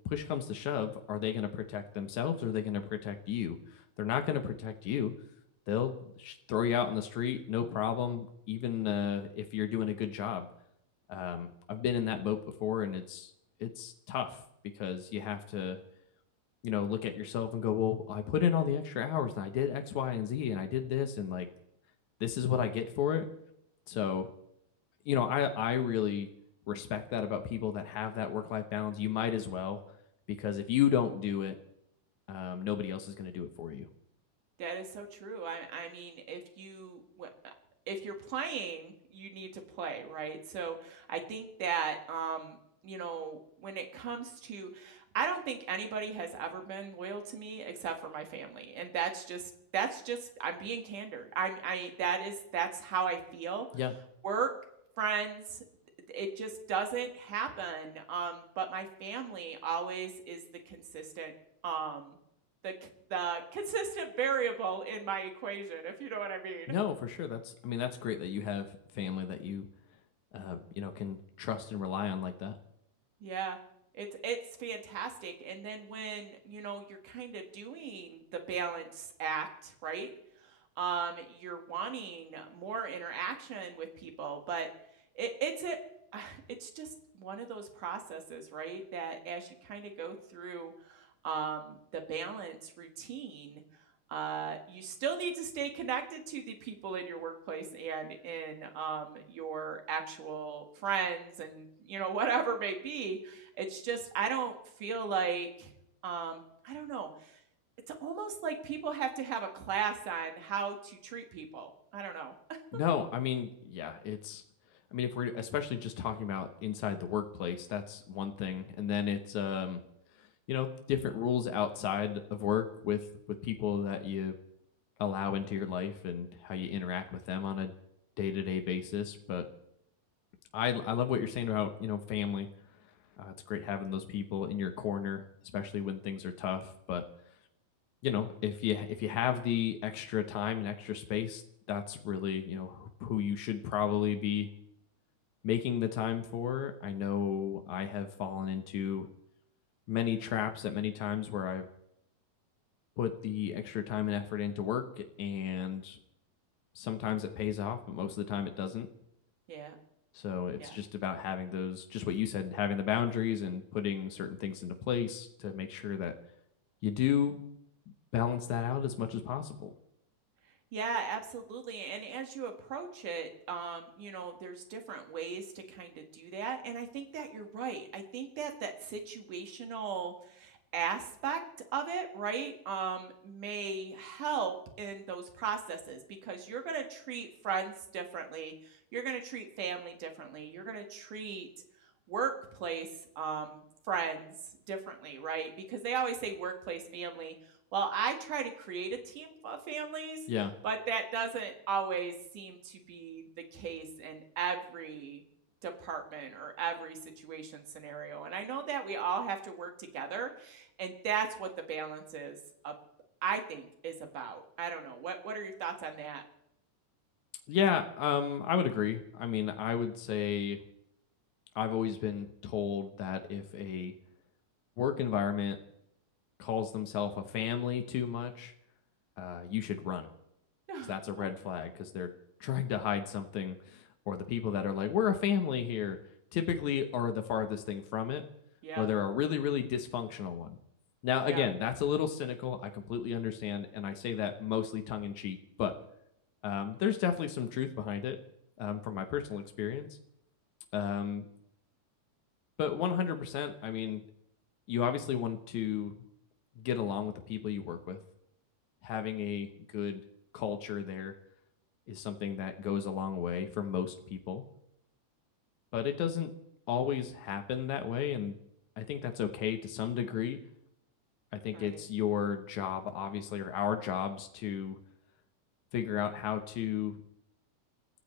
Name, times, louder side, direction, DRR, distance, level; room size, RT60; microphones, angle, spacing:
voice 1, 0.1-5.1 5.7-10.5 11.1-13.3 13.6-14.4 14.8-15.8 16.6-21.5 22.2-23.2 23.9-24.3 25.1-26.3 26.7-29.8 30.3-31.5 32.3-33.9 53.7-53.9 66.7-69.7 70.3-72.5 112.7-114.4 114.9-119.8 120.2-123.0 123.4-124.4 125.0-127.7 128.2-129.4 130.5-132.5 133.2-135.2 135.5-137.0 138.0-141.4 141.7-144.5 145.4-149.1 149.9-151.7 153.0-156.0 156.8-158.9 160.1-166.1 166.8-167.4 168.1-169.7 200.3-200.5 217.5-220.6 221.6-223.9 224.8-225.6 226.4-228.5 229.2-230.1 230.9-232.1 232.4-236.0 236.3-238.2 238.8-240.6 241.0-245.7 246.4-248.2 248.6-249.9 250.7-251.3 252.6-254.0 254.7-255.9 256.6-258.0 258.8-260.0 260.3-261.1 261.9-264.4 265.7-266.3 266.7-268.3 268.8-270.4 271.3-274.8 275.7-277.0, left 9 dB, 70° left, 6 dB, 2.4 m, -33 dB
voice 2, 34.6-37.3 37.9-42.6 42.8-53.7 54.2-54.5 55.0-55.6 56.1-61.3 61.6-62.2 62.6-66.7 73.2-73.6 74.0-80.1 80.5-84.7 85.2-85.8 86.1-86.9 87.2-93.6 94.1-105.7 106.0-107.3 107.9-112.6 159.5-159.8 160.6-160.8 170.7-181.4 181.7-191.5 192.1-192.9 193.2-194.3 194.7-197.4 197.7-200.2 200.6-203.2 203.5-205.2 205.6-212.4 212.6-212.8 213.2-216.2 230.7-231.3 238.6-238.9 241.3-241.5 271.5-271.8, right 6 dB, 80° right, 5 dB, 3.4 m, -37 dB
28.5 x 15.0 x 3.3 m, 0.76 s
omnidirectional pair, 3.6 m